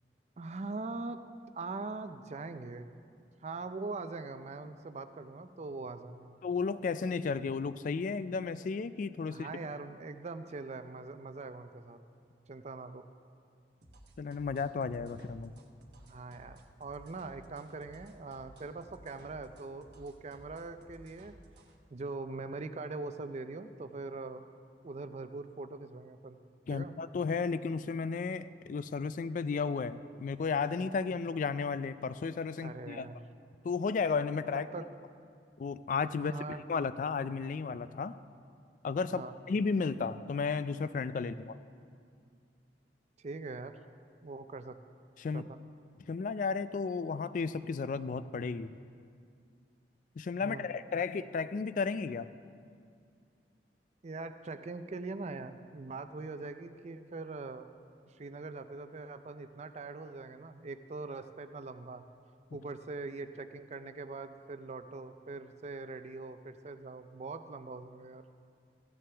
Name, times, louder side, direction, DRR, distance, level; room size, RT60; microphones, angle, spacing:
voice 1, 0.4-1.2 1.5-2.9 3.4-6.4 9.3-12.0 12.5-13.0 16.1-21.3 21.9-24.4 24.8-26.4 26.7-26.9 32.6-33.1 34.5-34.9 36.2-36.6 39.1-39.4 41.2-41.4 43.2-43.7 44.2-44.8 45.3-45.6 50.4-50.7 54.0-57.7 58.1-62.0 62.5-68.2, right 3 dB, 40° right, 10 dB, 0.4 m, -42 dB
voice 2, 6.4-9.5 14.2-15.5 26.7-33.1 33.6-34.8 35.6-36.4 36.7-38.2 38.8-41.6 45.2-45.5 46.1-48.7 50.2-52.3, left 5 dB, 45° left, 14 dB, 0.3 m, -33 dB
sound 1, 13.8-21.8, right 1 dB, 65° right, 1.1 m, -57 dB
15.0 x 10.5 x 3.4 m, 2.3 s
head